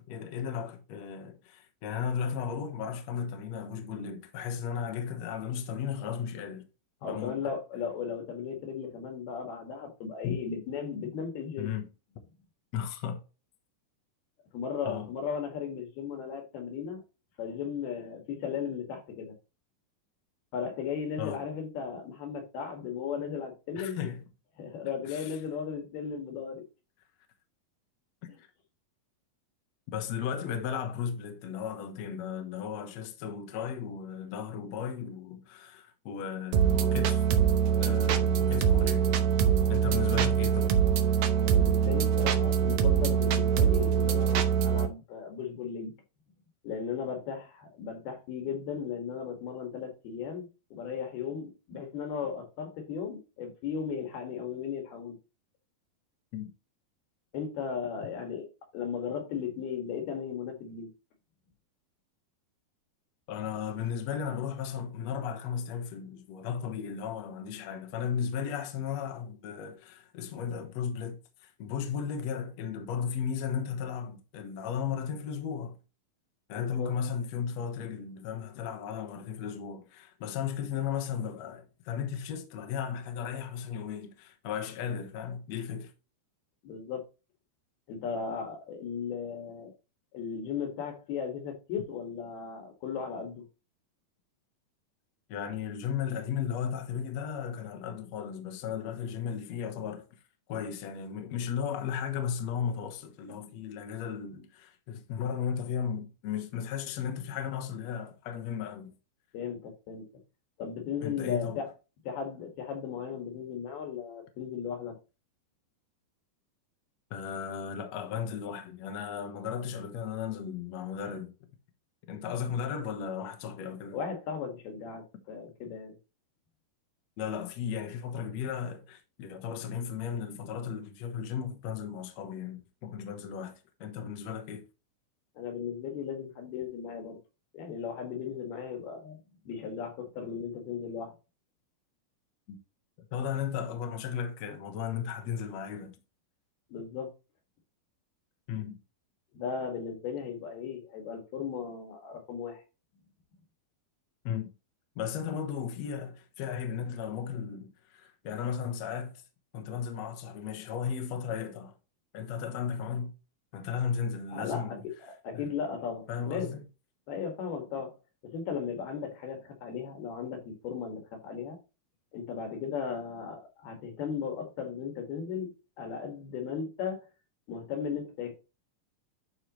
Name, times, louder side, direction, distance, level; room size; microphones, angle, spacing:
voice 1, 0.0-6.7 7.0-7.6 10.2-10.4 11.6-11.9 12.7-13.2 14.8-15.1 21.2-21.4 23.8-24.2 25.1-25.4 28.2-28.5 29.9-37.2 37.8-39.1 39.7-40.7 56.3-56.5 63.3-75.8 76.5-85.9 95.3-100.0 100.5-108.9 111.0-111.6 117.1-121.3 122.1-124.0 127.2-134.7 142.5-142.6 143.1-146.0 148.5-148.8 154.2-154.5 155.0-159.2 159.5-161.7 162.1-163.1 163.5-164.8 165.3-165.4 166.1-166.6, left 7 dB, 60° left, 1.9 m, -35 dB
voice 2, 7.0-11.7 14.5-17.0 17.4-19.4 20.5-24.0 24.6-26.7 41.4-45.9 46.6-55.2 57.3-58.5 58.7-60.9 76.5-76.9 86.6-87.0 87.9-89.7 90.1-93.5 109.3-110.1 110.6-111.7 112.1-115.0 123.9-126.0 135.4-137.2 137.5-139.2 139.5-141.1 146.7-147.1 149.3-152.6 164.3-164.8 165.1-166.5 167.1-168.0 168.2-171.6 172.1-175.5 175.8-177.1 177.5-178.4, left 7 dB, 85° left, 3.9 m, -36 dB
sound 1, 36.5-44.9, right 8 dB, 70° right, 1.7 m, -24 dB
11.5 x 4.8 x 3.1 m
omnidirectional pair, 4.3 m